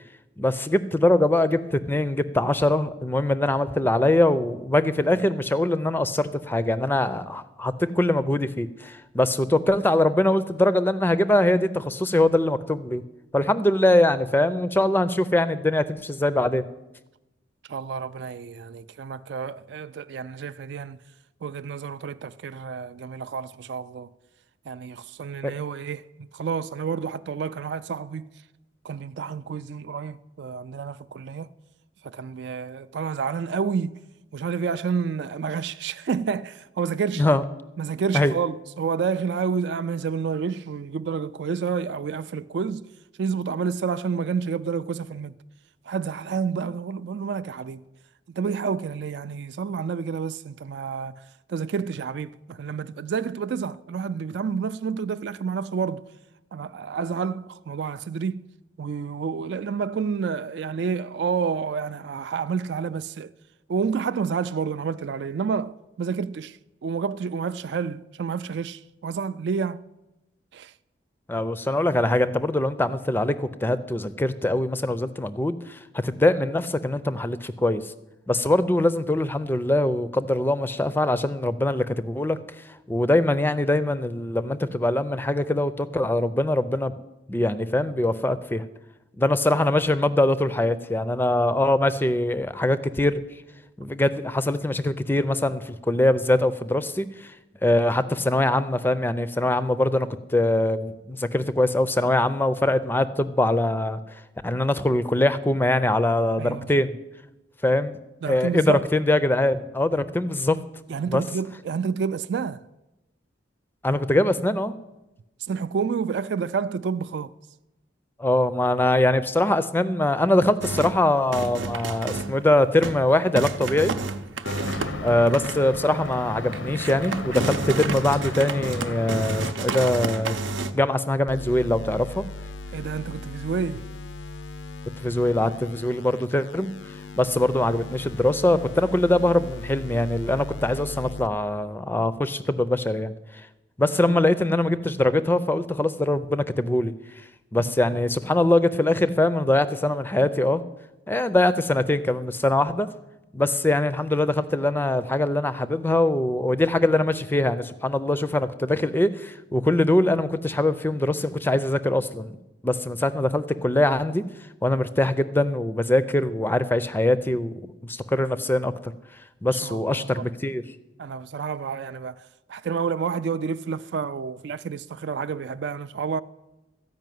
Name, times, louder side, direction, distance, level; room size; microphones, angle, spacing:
voice 1, 0.4-13.0 13.3-16.7 25.4-25.5 37.2-37.4 38.1-38.3 71.3-77.9 78.3-82.4 82.9-86.9 87.3-88.6 89.2-93.2 93.8-97.3 97.6-104.0 104.4-106.9 107.6-108.0 108.3-110.6 111.1-111.2 113.8-114.7 118.2-123.9 125.0-130.4 130.7-132.2 135.0-136.7 137.2-143.5 143.8-146.9 147.5-150.6 151.1-152.9 153.3-162.4 162.6-164.2 164.6-167.5 167.8-168.9 169.4-170.6, left 1 dB, 10° left, 0.4 m, -22 dB
voice 2, 17.7-21.0 21.4-24.1 24.7-28.3 28.8-31.5 32.0-34.0 34.3-37.3 37.8-42.9 43.2-45.4 45.8-47.8 48.3-56.0 56.5-58.4 58.8-63.3 63.7-69.8 70.5-70.7 106.4-106.8 108.2-108.8 110.9-112.6 115.4-117.3 132.7-133.8 143.8-144.2 147.6-148.1 169.5-170.3 171.0-176.2, right 6 dB, 65° right, 0.3 m, -29 dB
sound 1, 120.6-121.0 121.3-122.5 122.8-123.0 123.4-125.7 126.1-126.2 126.5-130.7, right 3 dB, 90° right, 0.7 m, -30 dB
sound 2, 124.4-129.5, left 2 dB, 90° left, 0.9 m, -34 dB
sound 3, 131.3-141.3, left 2 dB, 70° left, 0.5 m, -38 dB
13.5 x 5.4 x 9.2 m
head